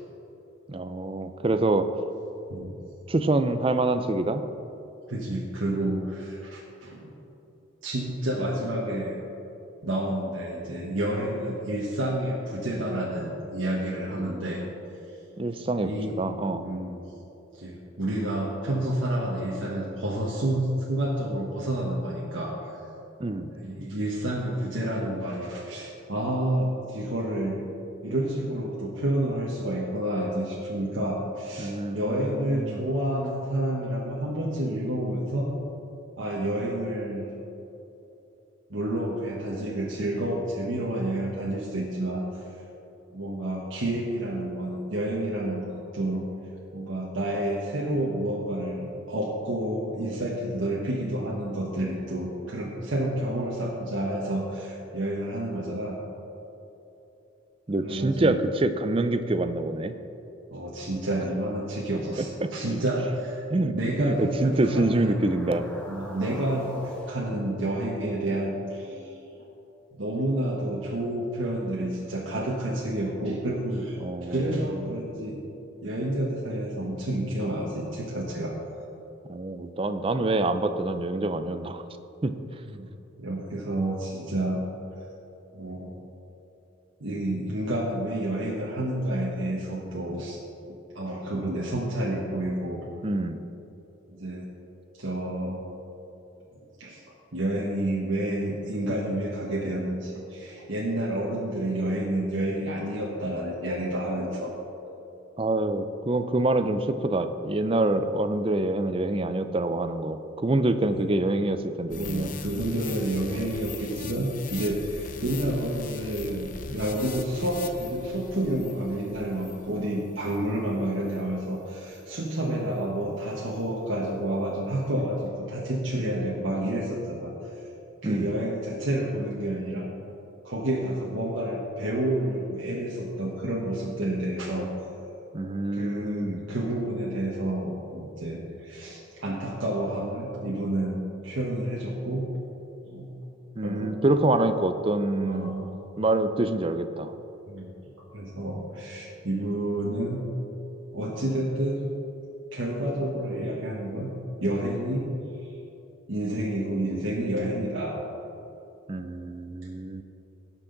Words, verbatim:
어, 그래서 추천할 만한 책이다? 그지. 그리고 진짜 마지막에 나오는데 이제 여행은 일상의 부재다라는 이야기를 하는데 일상의 부재다. 이 어. 음, 이제 우리가 평소 살아가는 일상에서 벗어 순, 순간적으로 벗어나는 거니까 음. 이 일상의 부재라는 말이 아 이거를 이런 식으로도 표현을 할 수가 있구나 이제 싶으니까 여행을 음. 좋아하는 사람이라면 한 번쯤 읽어보면서 아 여행을 물론 그냥 단순히 그 즐거움 재미로만 여행을 다닐 수도 있지만 뭔가 기행이라는 거는 여행이라는 것도 뭔가 나의 새로운 무언가를 얻고 인사이트를 넓히기도 하는 것들이 또 그런 새로운 경험을 쌓고자 해서 여행을 하는 거잖아. 너 그리고 진짜 이제 그 책 감명 깊게 봤나 보네. 어 진짜 이만한 책이 없었어. 진짜 내가 너 진짜 진심이 기억하는 느껴진다. 어, 내가 가는 여행에 대한 너무나도 좋은 표현들이 진짜 가득한 책이었고 그리고 그래서 어, 그런지 여행자들 사이에서 엄청 인기가 많았어 이 책 자체가. 어, 난, 난 왜 안 봤대? 난 여행자가 아니었나? 여기서 진짜 뭐 이 인간은 왜 여행을 하는가에 대해서도 어, 그분의 성찰이 보이고 음, 이제 저 여행이 왜 인간이 왜 가게 되었는지 옛날 어른들의 여행은 여행이 아니었다라는 이야기도 하면서 아유, 그건 그 말은 좀 슬프다. 옛날 어른들의 여행은 여행이 아니었다라고 하는 거. 그분들 때는 그게 여행이었을 텐데, 그러면. 그분들의 여행이었겠지만 이제 옛날 어른들이라고 수업 소풍 이런 거 가면 옛날에 막 어디 박물관 막 이런 데 가면서 수첩에다가 뭐 다 적어가지고 와가지고 학교 와가지고 다 제출해야 되고 막 이랬었잖아. 그 음, 여행 자체를 보는 게 아니라 거기에 가서 뭔가를 배우려고 애를 썼던 그런 모습들에 대해서 그, 음, 그 부분에 대해서 이제 안타까워함을 이분은 표현을 해줬고, 음, 결국, 그렇게 말하니까 어떤 말 뜻인지 알겠다. 음, 그래서 이분은 어찌됐든 결과적으로 이야기하는 건 여행이 인생이고 인생이 여행이다. 음.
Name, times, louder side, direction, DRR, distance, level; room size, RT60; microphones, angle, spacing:
voice 1, 0.7-1.9 3.1-4.4 15.4-15.9 16.2-16.7 23.2-23.5 31.6-32.9 57.7-59.9 62.4-62.8 63.5-65.7 74.0-75.0 79.3-81.8 82.2-82.3 93.0-93.4 105.4-112.3 128.0-128.3 135.3-136.4 143.6-145.5 146.0-147.1 158.9-160.0, right 2 dB, 25° right, 9 dB, 0.4 m, -26 dB
voice 2, 5.1-7.1 7.8-9.2 9.8-14.6 15.8-16.2 16.6-17.0 17.5-22.8 23.6-27.6 28.0-35.5 36.2-37.2 38.7-42.2 43.1-46.2 46.7-55.9 57.8-58.4 60.5-65.2 65.9-69.1 69.9-75.4 75.8-78.5 82.7-82.9 83.2-84.6 85.5-85.9 87.0-90.4 90.9-92.8 94.1-94.5 95.0-95.6 96.8-97.0 97.3-104.5 110.9-111.0 111.9-127.3 128.0-129.9 130.4-134.7 135.7-142.2 142.8-143.1 143.6-144.0 145.2-145.7 147.5-147.7 148.1-150.2 150.9-151.8 152.5-154.1 154.4-155.1 156.1-158.0, right 1 dB, 80° right, -4 dB, 1.3 m, -29 dB
sound 1, 64.8-69.2, equal, 5° left, 0.9 m, -45 dB
sound 2, 111.9-120.6 121.1-121.2, left 4 dB, 40° left, 0.6 m, -41 dB
17.5 x 6.0 x 3.9 m, 3.0 s
head